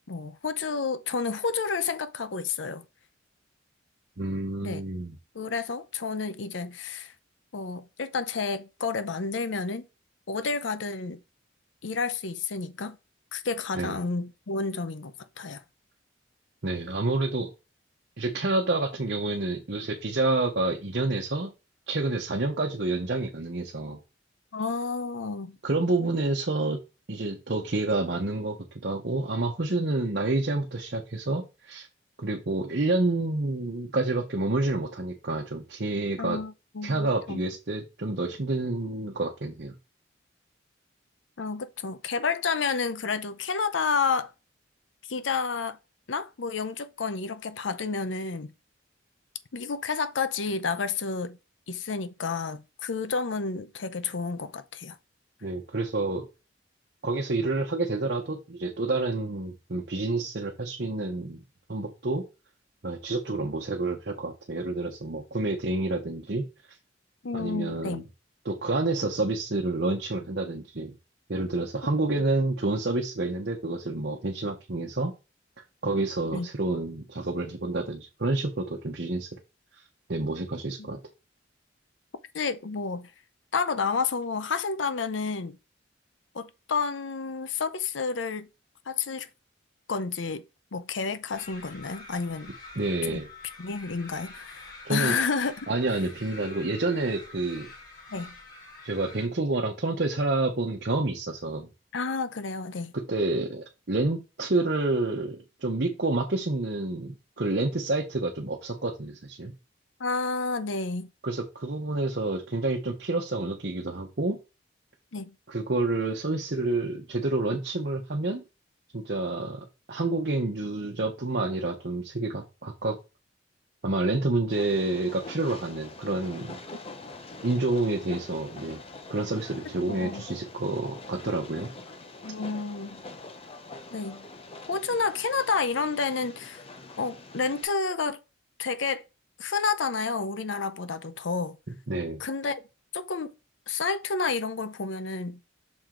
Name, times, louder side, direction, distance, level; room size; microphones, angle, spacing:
voice 1, 0.1-2.8 4.6-4.8 5.3-7.1 7.5-9.9 10.3-11.2 11.8-13.0 13.3-15.6 24.5-25.6 36.2-37.4 41.4-44.3 45.1-45.8 46.1-48.5 49.5-51.4 51.7-55.0 67.2-68.0 76.3-76.5 80.8-80.9 82.3-83.1 83.5-85.6 86.3-88.5 88.9-89.3 89.9-90.4 90.7-92.5 93.0-93.2 93.6-95.7 98.1-98.3 101.9-102.9 110.0-111.1 115.1-115.3 129.9-130.2 132.2-133.1 133.9-134.2 134.7-136.6 137.0-138.2 138.6-139.0 139.4-141.6 142.2-142.6 142.9-143.3 143.7-145.4, left 4 dB, 85° left, 0.7 m, -30 dB
voice 2, 4.2-5.2 13.8-14.0 16.6-17.5 18.2-21.5 21.9-24.0 25.6-26.8 27.1-28.6 28.8-31.9 32.2-36.4 36.8-39.7 55.4-56.3 57.0-61.4 61.7-62.3 62.8-66.5 67.3-68.0 68.4-70.9 71.3-75.1 75.6-79.3 80.1-81.0 92.8-93.3 94.8-95.2 95.7-97.7 98.8-101.7 102.9-109.5 111.2-114.4 115.5-118.4 118.9-123.0 123.8-126.6 127.4-128.8 129.1-131.7 141.9-142.2, right 2 dB, 60° right, 1.0 m, -28 dB
sound 1, 91.3-99.3, left 2 dB, 50° left, 3.4 m, -47 dB
Train, 124.5-137.6, left 2 dB, 30° left, 0.8 m, -44 dB
6.3 x 4.6 x 3.8 m
head